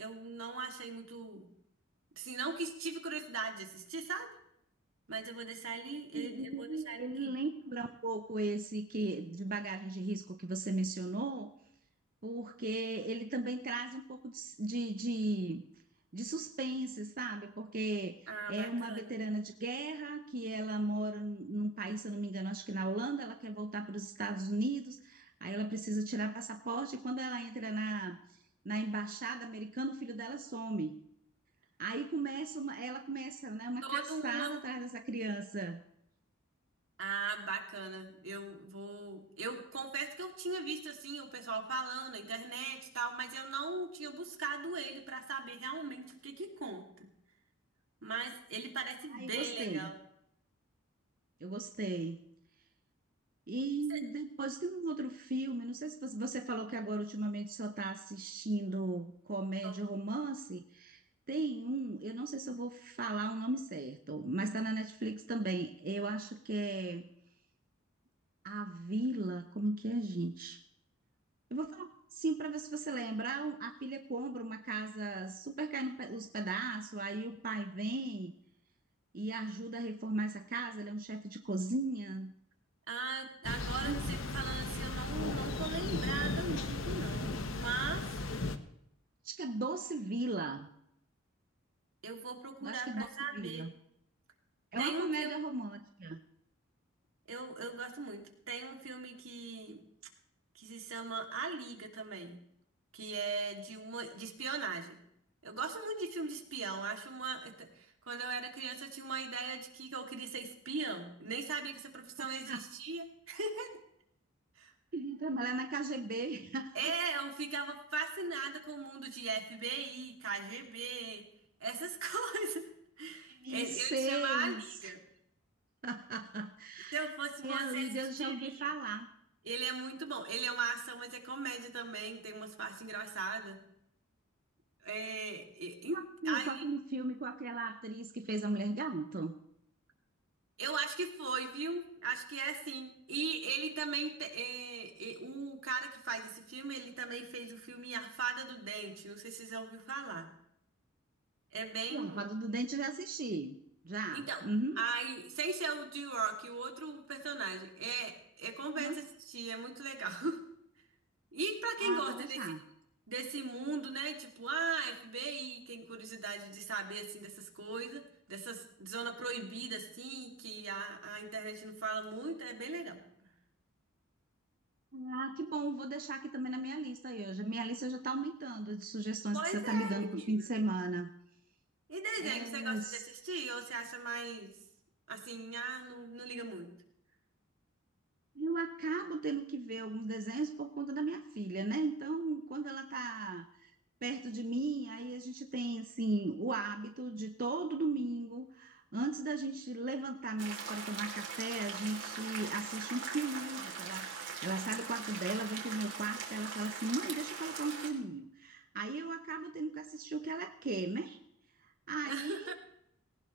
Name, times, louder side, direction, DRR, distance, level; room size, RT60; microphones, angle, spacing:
voice 1, 0.0-1.5 2.2-4.3 5.1-7.3 18.3-19.0 33.8-34.5 37.0-46.8 48.0-50.0 53.9-54.0 59.6-59.8 82.9-88.1 92.0-93.6 94.8-95.4 97.3-99.8 100.5-102.4 102.9-104.9 105.4-113.7 114.6-114.7 116.7-121.2 121.6-122.7 123.0-125.0 126.9-128.7 129.4-133.6 134.8-136.0 136.2-136.6 140.6-150.3 151.5-152.2 154.1-154.4 154.8-160.4 161.3-162.4 163.1-168.0 168.3-173.0 179.3-180.4 181.9-184.5 185.1-186.7 212.0-212.5, right 4 dB, 90° right, 3 dB, 2.8 m, -39 dB
voice 2, 6.1-11.5 12.2-15.6 16.1-18.2 18.5-28.2 28.6-30.9 31.8-35.8 49.1-49.9 51.4-52.2 53.5-61.0 61.3-67.1 68.4-70.6 71.5-78.3 79.1-82.3 83.8-84.0 89.2-90.7 92.6-93.1 93.3-93.7 94.7-96.2 112.5-112.6 114.9-116.9 123.2-124.6 125.8-127.0 127.4-129.1 135.9-139.3 151.9-153.6 153.8-154.8 158.7-159.0 161.8-162.6 174.9-181.1 182.2-183.0 188.4-193.7 194.0-211.2 211.9-212.5, right 2 dB, 45° right, 7 dB, 0.8 m, -37 dB
Thunder, 83.4-88.6, left 2 dB, 75° left, 1.3 m, -36 dB
sound 1, 200.4-207.9, right 6 dB, 60° right, 3.3 m, -41 dB
20.0 x 18.0 x 3.2 m, 0.72 s
head